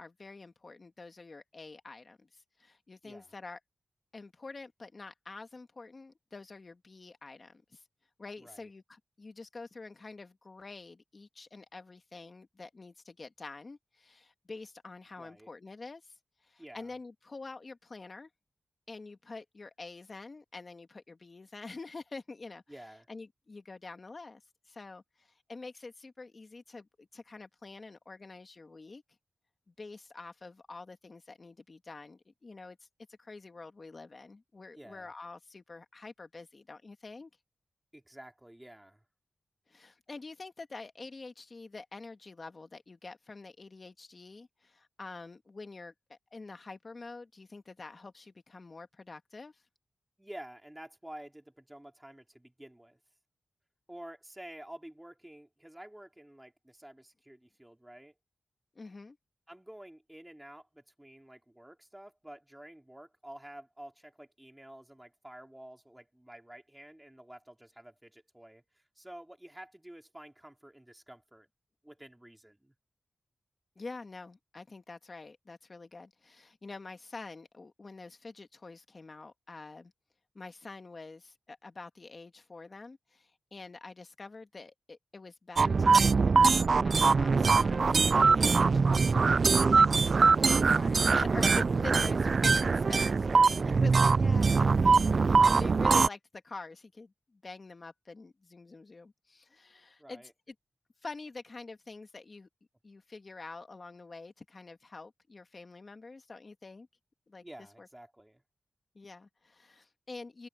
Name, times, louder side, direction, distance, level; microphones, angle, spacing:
voice 1, 0.0-3.6 4.1-7.8 8.2-16.1 16.4-18.3 18.9-22.6 23.1-24.4 24.7-29.0 29.7-32.8 33.1-37.3 39.7-49.6 58.8-59.2 73.8-79.9 80.3-86.4 86.7-100.5 101.0-102.5 102.8-106.9 107.3-107.4 107.8-107.9 108.9-110.5, left 3 dB, 50° left, 2.2 m, -47 dB
voice 2, 3.0-3.3 8.4-8.7 15.2-15.5 16.6-16.9 22.7-23.1 34.7-35.1 37.9-39.0 50.2-53.0 53.9-58.1 59.5-71.5 71.8-72.7 94.4-94.7 100.0-100.3 107.4-108.4, right 1 dB, 10° right, 3.8 m, -50 dB
sound 1, 85.6-96.1, right 4 dB, 60° right, 0.3 m, -23 dB
cardioid pair, 65°, 0 cm